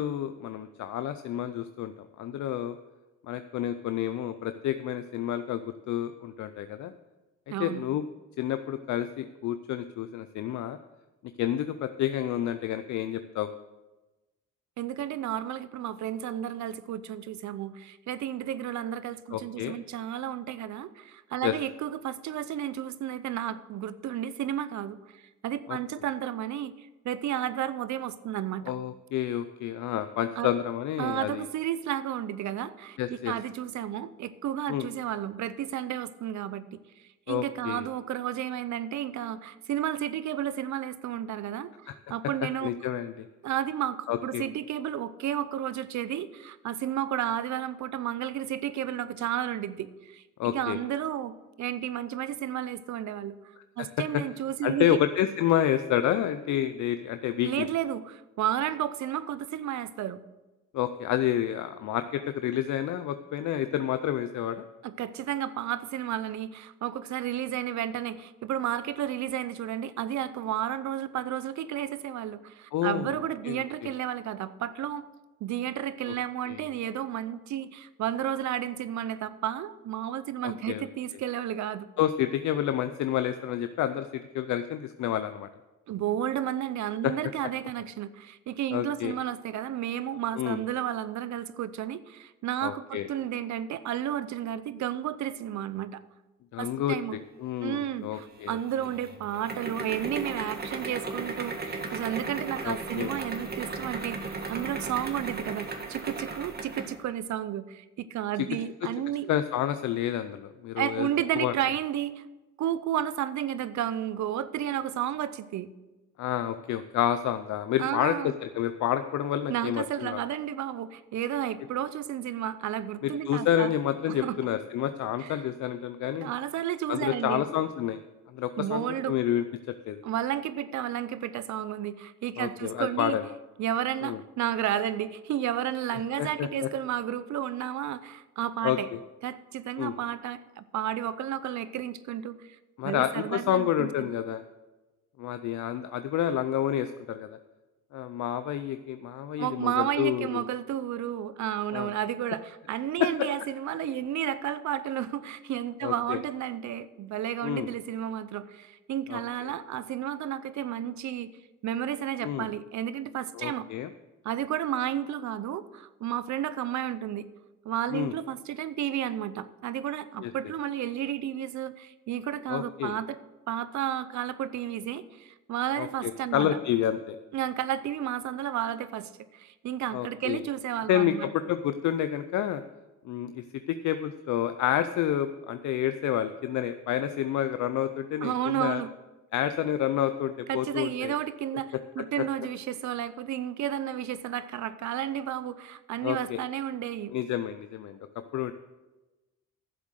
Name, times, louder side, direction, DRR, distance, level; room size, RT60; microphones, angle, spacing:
voice 1, 0.0-1.9 2.2-2.8 3.3-5.6 5.9-6.9 7.6-8.0 8.4-10.8 11.4-13.5 19.3-19.7 21.4-21.5 25.7-25.8 28.6-31.4 33.0-33.3 34.7-34.9 37.3-37.9 42.6-43.3 44.1-44.4 50.4-50.8 53.8-53.9 54.6-57.7 60.7-64.6 72.7-73.9 76.1-76.2 76.5-76.6 80.4-80.9 82.0-85.5 87.0-87.1 88.7-89.1 90.4-90.6 92.6-93.1 96.5-98.6 102.6-103.1 109.3-111.1 111.3-111.5 116.2-120.2 123.0-126.3 126.9-128.0 128.3-129.4 129.9-130.0 132.4-133.2 134.0-134.2 136.2-136.7 138.6-139.0 139.8-139.9 142.8-144.4 145.2-147.4 147.9-150.4 151.7-151.9 153.0-153.3 155.8-156.2 157.4-157.7 159.1-159.5 162.2-162.5 163.3-163.9 167.9-168.1 170.2-170.3 172.5-172.9 175.8-177.2 179.9-180.4 180.9-182.6 183.0-188.8 189.3-191.1 192.2-192.3 196.0-196.4 197.1-198.0 198.3-198.5, left 11 dB, 70° left, 10 dB, 0.6 m, -29 dB
voice 2, 7.5-7.8 14.8-28.6 30.4-30.5 31.0-36.8 37.3-42.7 43.4-53.4 53.8-55.0 57.4-60.2 64.8-75.1 75.4-81.9 85.9-96.0 96.6-97.2 97.6-109.3 110.8-112.2 112.6-115.7 117.8-118.3 119.5-123.7 124.1-124.4 125.2-125.4 126.2-127.4 128.6-129.2 130.0-133.2 133.6-138.9 139.2-142.6 142.8-144.1 149.4-161.3 161.6-163.7 164.2-167.3 167.6-173.2 173.5-176.5 177.3-181.3 188.2-188.9 190.5-197.1, right 11 dB, 70° right, 15 dB, 0.7 m, -32 dB
sound 1, 98.2-107.0, right 3 dB, 30° right, 1.6 m, -36 dB
11.5 x 7.5 x 6.4 m, 1.1 s
cardioid pair, 90°, 30 cm